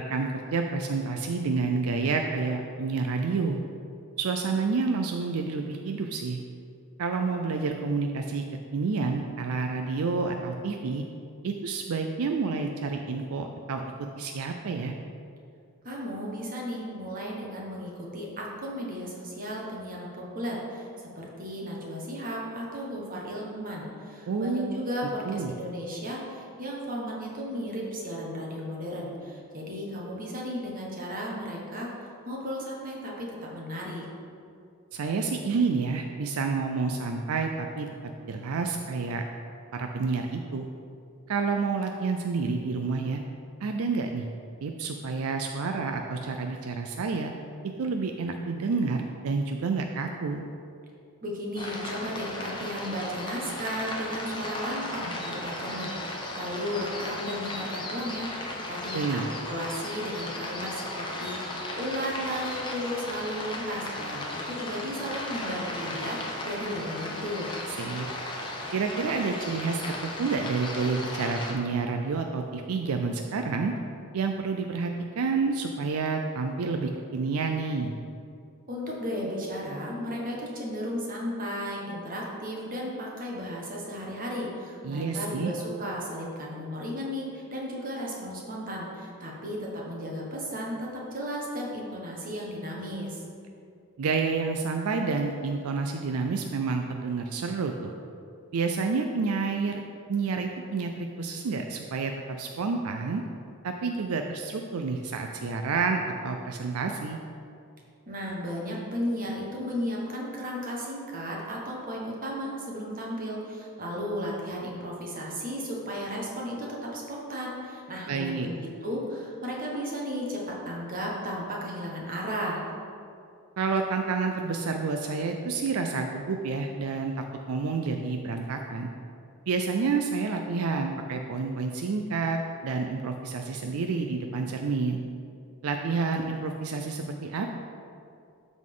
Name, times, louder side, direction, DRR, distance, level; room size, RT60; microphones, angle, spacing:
voice 1, 0.1-3.6 4.2-6.4 7.0-8.4 8.7-11.0 11.4-14.9 24.3-24.8 25.2-25.5 34.9-37.9 38.3-39.2 39.7-40.7 41.3-43.2 43.6-44.3 44.6-47.3 47.8-50.4 58.9-59.3 67.7-68.1 68.7-73.7 74.1-77.9 84.8-85.5 94.0-97.9 98.5-99.8 100.1-103.2 103.6-107.2 118.1-118.5 123.6-128.9 129.5-135.0 135.6-137.6, right 4 dB, 80° right, 4 dB, 0.4 m, -29 dB
voice 2, 15.8-31.9 32.2-33.3 33.5-34.0 51.2-66.2 66.4-67.5 78.7-93.2 108.1-118.5 118.8-122.6, equal, 40° right, -3 dB, 1.4 m, -34 dB
sound 1, 51.6-71.5, left 1 dB, 20° left, 0.9 m, -36 dB
12.0 x 4.0 x 3.8 m, 2.5 s
head